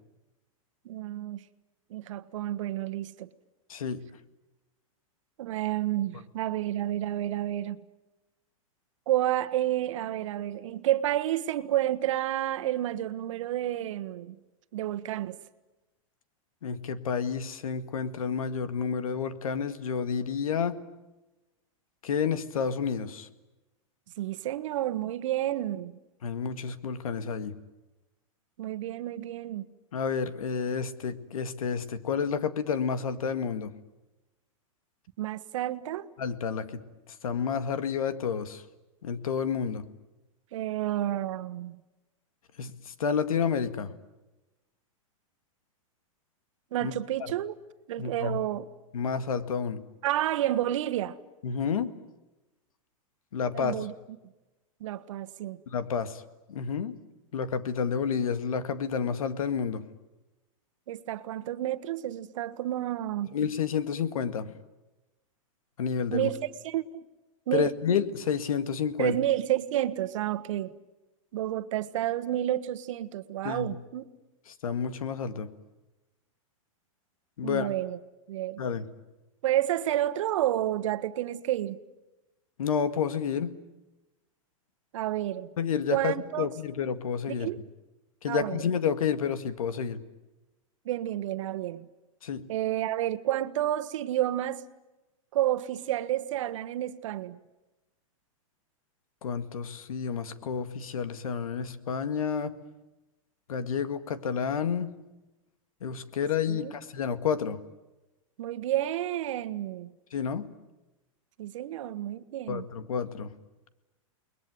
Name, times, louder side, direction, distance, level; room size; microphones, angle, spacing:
voice 1, 0.8-1.4 1.9-3.3 5.4-7.8 9.1-14.4 14.7-15.4 24.2-26.0 28.6-29.7 35.2-36.1 40.5-41.8 46.7-47.6 47.9-48.7 50.0-51.2 53.5-54.0 54.8-55.6 60.9-63.4 66.1-67.1 67.5-67.7 69.0-70.7 71.3-74.1 77.4-78.0 78.3-78.6 79.4-81.8 84.9-85.5 85.9-86.5 87.3-87.6 88.3-88.6 90.8-91.9 92.5-94.6 95.3-97.4 106.5-106.7 108.4-109.9 111.4-112.7, right 13 dB, 65° right, 1.4 m, -30 dB
voice 2, 3.7-4.0 16.6-20.8 22.0-23.3 26.2-27.6 29.9-33.7 36.2-36.8 37.2-38.6 39.0-39.9 42.6-43.9 46.8-46.9 48.0-48.4 48.9-49.8 51.4-51.9 53.3-53.8 55.7-56.2 56.5-57.0 57.3-59.9 63.3-64.5 65.8-66.3 67.5-69.2 73.4-73.7 74.6-75.5 77.4-77.7 78.6-78.9 82.6-83.6 85.6-87.5 88.2-90.0 92.2-92.4 99.2-102.5 103.5-104.9 105.8-107.6 110.1-110.5 112.5-113.3, left 6 dB, 90° left, 2.0 m, -30 dB
29.0 x 21.0 x 9.4 m
hypercardioid pair, 145°, 17 cm